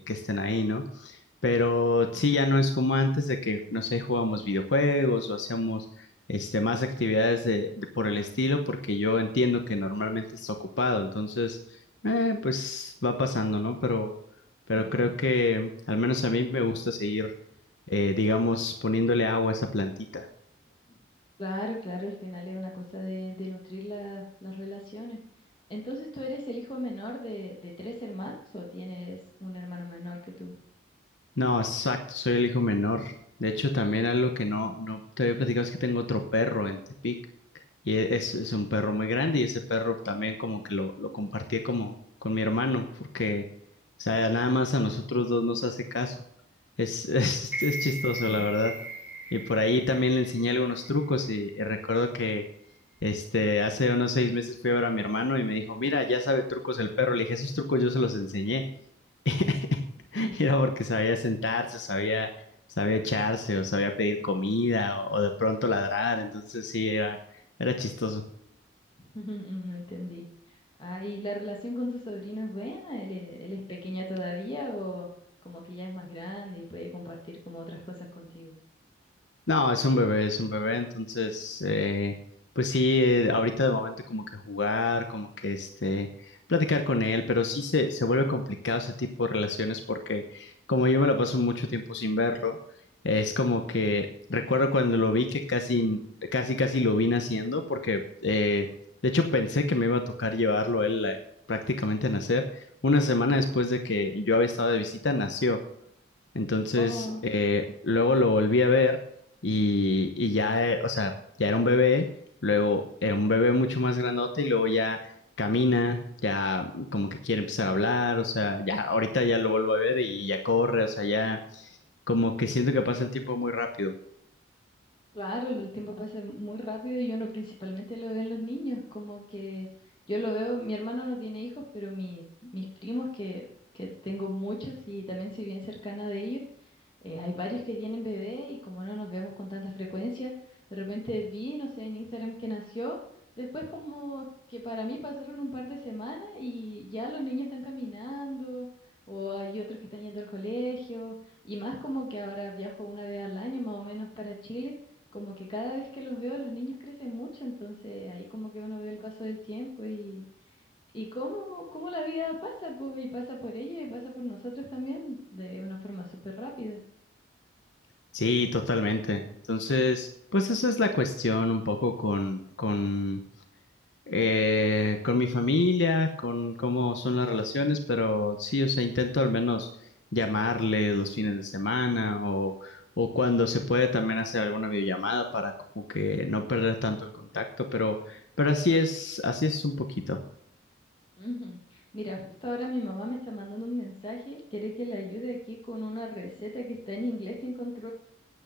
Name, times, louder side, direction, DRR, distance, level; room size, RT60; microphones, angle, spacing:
voice 1, 0.0-11.6 12.0-14.1 14.7-17.3 17.9-20.3 31.4-33.1 33.4-37.2 37.8-41.9 42.2-43.4 44.0-46.2 46.8-48.7 49.3-52.4 53.0-58.6 59.2-59.8 60.1-62.3 62.8-67.2 67.6-68.2 79.5-82.2 82.6-92.6 93.0-96.0 96.3-98.7 99.0-101.2 101.5-105.6 106.3-109.0 109.4-111.1 111.4-112.1 112.4-115.1 115.4-121.8 122.1-123.9 168.1-173.2 174.1-179.7 180.1-190.2, left 2 dB, 80° left, 6 dB, 0.9 m, -26 dB
voice 2, 14.8-15.1 21.4-25.2 25.7-30.6 48.2-48.5 60.1-60.4 69.0-70.2 70.8-75.1 75.4-78.5 106.8-107.2 125.1-129.7 130.1-133.4 133.7-136.4 137.0-143.0 143.4-148.7 149.1-154.7 155.1-160.2 160.9-166.8 191.2-197.9, equal, 25° left, 0 dB, 1.7 m, -36 dB
sound 1, 47.4-51.6 52.0-52.1, right 2 dB, 10° right, 1.5 m, -38 dB
9.8 x 8.2 x 6.4 m, 0.72 s
head